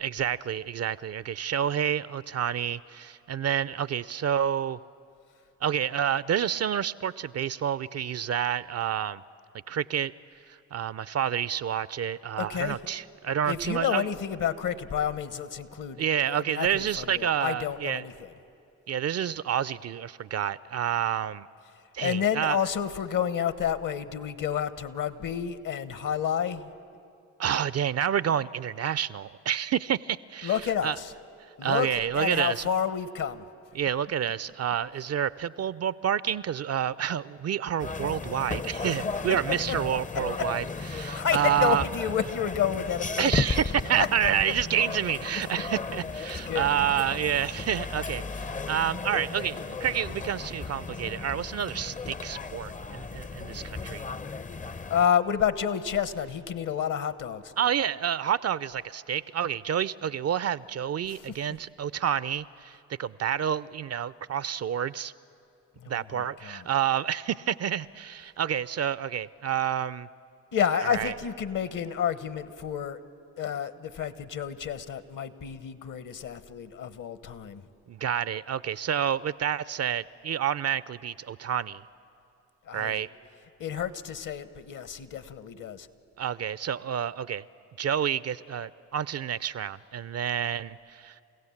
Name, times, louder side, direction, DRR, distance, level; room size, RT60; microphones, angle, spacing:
voice 1, 0.0-4.8 5.6-9.2 9.7-10.1 10.5-14.1 16.0-18.0 18.9-21.5 21.9-22.6 27.4-31.0 31.6-32.7 33.7-41.9 43.2-54.0 57.6-65.1 65.9-70.1 70.8-71.1 77.9-81.8 82.7-83.1 86.2-87.4 87.8-91.2, right 9 dB, 40° right, 18 dB, 0.5 m, -29 dB
voice 2, 12.4-12.8 13.5-18.3 22.0-26.7 30.4-31.1 31.6-31.9 32.1-33.4 39.7-39.8 40.4-40.5 41.1-43.3 46.5-46.7 54.9-57.5 61.1-61.2 65.8-66.6 70.5-73.0 73.4-77.6 82.7-82.9 83.6-85.9, left 8 dB, 55° left, 13 dB, 1.2 m, -30 dB
sound 1, 37.8-55.1, left 4 dB, 20° left, 0.6 m, -35 dB
29.5 x 16.5 x 7.2 m, 2.6 s
hypercardioid pair, 50°, 38 cm